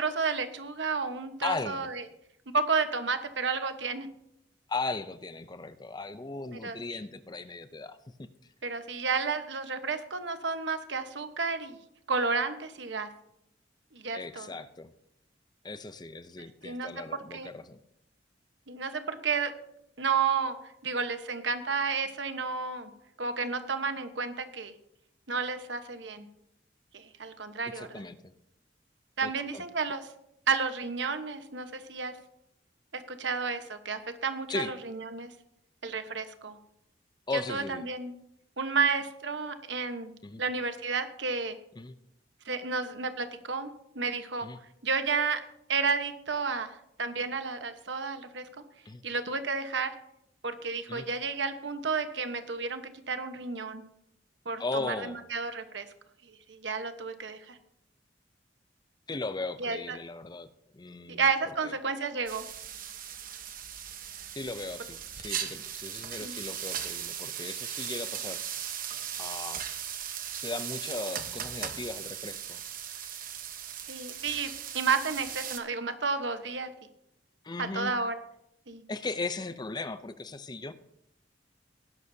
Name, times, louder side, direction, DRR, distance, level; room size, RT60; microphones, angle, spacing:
voice 1, 0.0-2.0 2.5-4.1 6.6-6.8 8.6-11.8 12.1-13.1 13.9-14.5 16.6-16.9 17.3-17.5 18.7-19.5 20.0-20.6 20.8-22.9 23.2-24.7 25.3-26.3 26.9-28.0 29.2-30.1 30.5-32.2 32.9-35.3 35.8-36.6 37.3-38.1 38.6-40.1 40.4-41.6 42.4-43.7 43.9-44.5 44.8-45.4 45.7-48.5 49.0-49.9 50.4-53.8 54.4-55.9 56.3-57.6 59.6-60.0 61.1-62.4 66.2-66.4 73.9-76.7 77.6-78.1 78.7-78.8, right 5 dB, 75° right, 8 dB, 1.1 m, -31 dB
voice 2, 1.4-1.9 4.7-8.0 14.1-14.9 15.6-17.8 27.7-28.2 29.2-29.6 34.5-34.7 37.3-37.8 40.2-40.4 41.8-42.0 44.4-44.6 48.9-49.0 50.9-51.1 54.6-55.3 59.1-60.5 60.7-61.3 61.6-61.7 64.3-68.4 69.2-69.6 70.4-72.6 77.4-77.9 78.9-80.7, left 3 dB, 25° left, 12 dB, 0.5 m, -37 dB
sound 1, 62.3-75.6, right 9 dB, 50° right, 1.0 m, -38 dB
18.5 x 11.0 x 2.7 m, 0.76 s
head